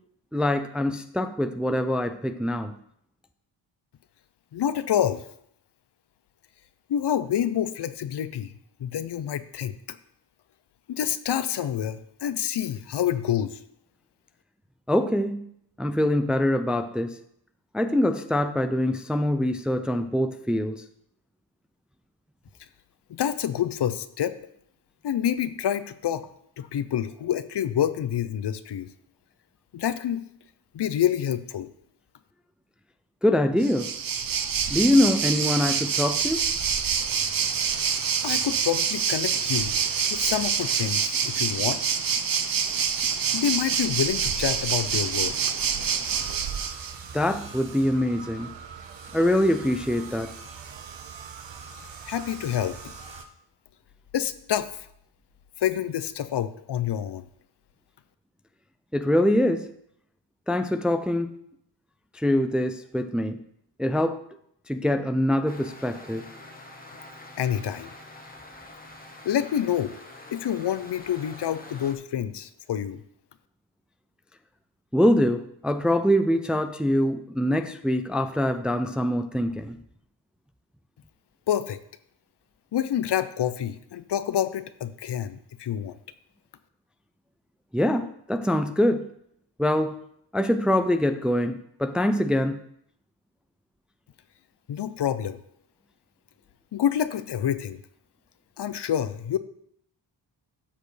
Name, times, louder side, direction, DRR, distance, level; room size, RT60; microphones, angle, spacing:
voice 1, 0.3-2.8 14.9-15.5 15.8-17.2 17.7-20.8 33.2-33.9 34.7-36.4 47.1-48.5 49.1-50.3 58.9-59.7 60.5-61.3 62.1-63.4 63.8-64.2 64.7-66.2 74.9-79.8 87.7-89.1 89.6-90.0 90.3-92.6, left 1 dB, ahead, 9 dB, 0.5 m, -24 dB
voice 2, 4.5-5.2 6.9-8.5 8.8-10.0 10.9-13.6 23.1-24.3 25.0-26.2 26.6-28.9 29.7-30.2 30.7-31.7 38.2-39.7 40.1-41.8 43.3-45.3 52.1-52.8 54.1-54.9 55.6-57.3 67.4-67.9 69.2-69.9 70.3-73.0 81.5-81.8 82.7-85.9 94.7-95.4 96.7-97.8 98.6-99.4, left 10 dB, 55° left, 13 dB, 0.7 m, -27 dB
Waves surf, 33.6-46.9, right 7 dB, 45° right, 0.8 m, -26 dB
sound 1, 46.0-53.2, right 6 dB, 65° right, 1.2 m, -42 dB
sound 2, 65.5-71.9, left 1 dB, 20° left, 1.4 m, -46 dB
12.5 x 6.6 x 3.3 m, 0.71 s
cardioid pair, 80°, 48 cm